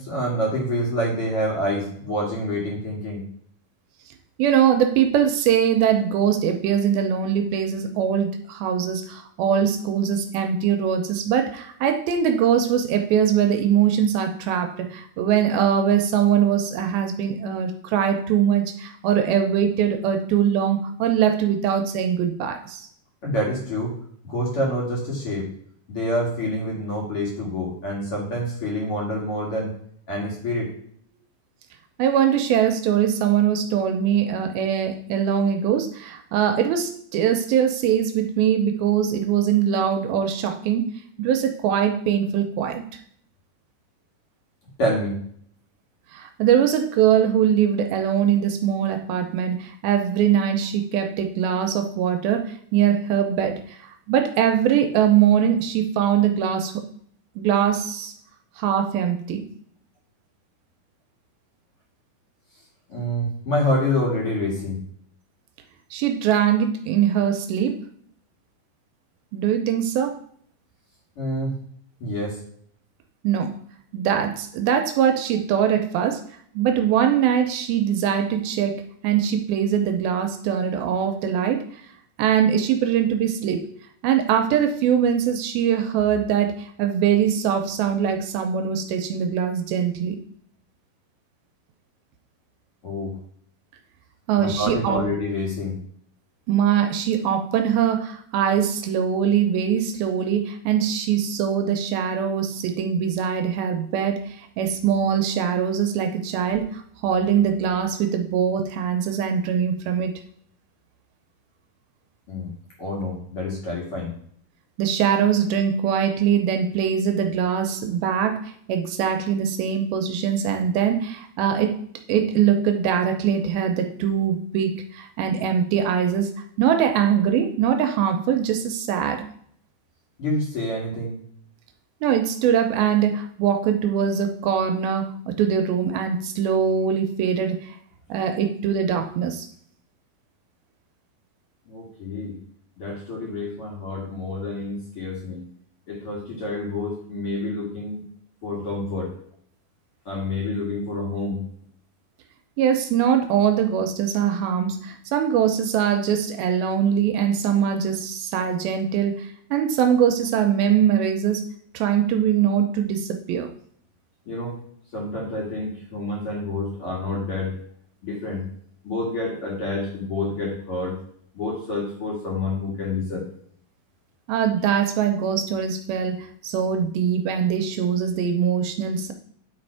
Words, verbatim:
Uh, nothing feels like they have eyes, watching, waiting, thinking. You know, the people say that ghost appears in the lonely places, old houses, all schools, empty roads. But I think the ghost was appears where the emotions are trapped, when uh, where someone was uh, has been uh, cried too much, or uh, waited uh, too long, or left without saying goodbyes. And that is true. Ghosts are not just a shape, they are feeling with no place to go, and sometimes feeling wander more than any spirit. I want to share a story someone was told me uh, a, a long ago. Uh, it was st- still stays with me because it wasn't loud or shocking. It was a quiet, painful quiet. Tell me. There was a girl who lived alone in the small apartment. Every night she kept a glass of water near her bed, but every uh, morning she found the glass glass half empty. Mm, my heart is already racing. She drank it in her sleep. Do you think so? Mm, yes. No, that's that's what she thought at first. But one night she decided to check and she placed the glass, turned off the light, and she pretended to be asleep. And after a few minutes, she heard that a very soft sound like someone was touching the glass gently. Oh, Uh, my she heart is op- already racing. ma- she opened her eyes slowly, very slowly, and she saw the shadows sitting beside her bed. A small shadows is like a child holding the glass with both hands and drinking from it. Mm. Oh no, that is terrifying. The shadows drink quietly, then place the glass back exactly in the same positions, and then uh, it it looked directly at her, the two big and empty eyes, not angry, not harmful, just sad. Did you say anything? No, it stood up and walked towards the corner to the room and slowly faded uh, into the darkness. Okay, that story breaks my heart more than it scares me. A thirsty child ghost may be looking for comfort, and maybe looking for a home. Yes, not all the ghosts are harms. Some ghosts are just uh, lonely, and some are just sad, gentle, and some ghosts are memorizers trying to be not to disappear. You know, sometimes I think humans and ghosts are not that different. Both get attached, both get hurt, both search for someone who can listen. Uh, that's why ghost stories feel so deep, and they shows us the emotional side.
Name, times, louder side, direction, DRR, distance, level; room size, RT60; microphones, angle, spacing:
voice 1, 0.0-3.2 23.2-23.9 24.2-25.5 25.9-29.7 30.1-30.7 44.8-45.2 62.9-64.8 71.2-71.6 72.0-72.3 92.8-93.1 94.4-95.8 112.3-112.5 112.8-114.1 130.2-131.2 141.7-142.4 142.8-145.4 145.9-148.0 148.4-149.1 150.1-151.4 164.3-164.5 164.9-167.5 168.0-168.4 168.8-171.0 171.3-173.2, left 1 dB, 40° left, -4 dB, 2.7 m, -27 dB
voice 2, 4.4-22.9 32.0-40.9 41.2-42.8 46.1-53.6 54.1-56.7 57.4-58.1 58.6-59.5 65.9-67.8 69.3-70.2 73.2-73.5 73.9-76.2 76.6-81.7 82.2-83.7 84.0-90.2 94.3-95.0 96.5-104.2 104.6-110.1 114.8-121.7 122.1-126.3 126.6-129.2 132.0-137.6 138.1-139.5 152.6-159.2 159.5-161.4 161.7-163.5 174.3-179.1, right 8 dB, 90° right, 6 dB, 2.6 m, -22 dB
9.3 x 4.3 x 4.7 m, 0.62 s
omnidirectional pair, 4.3 m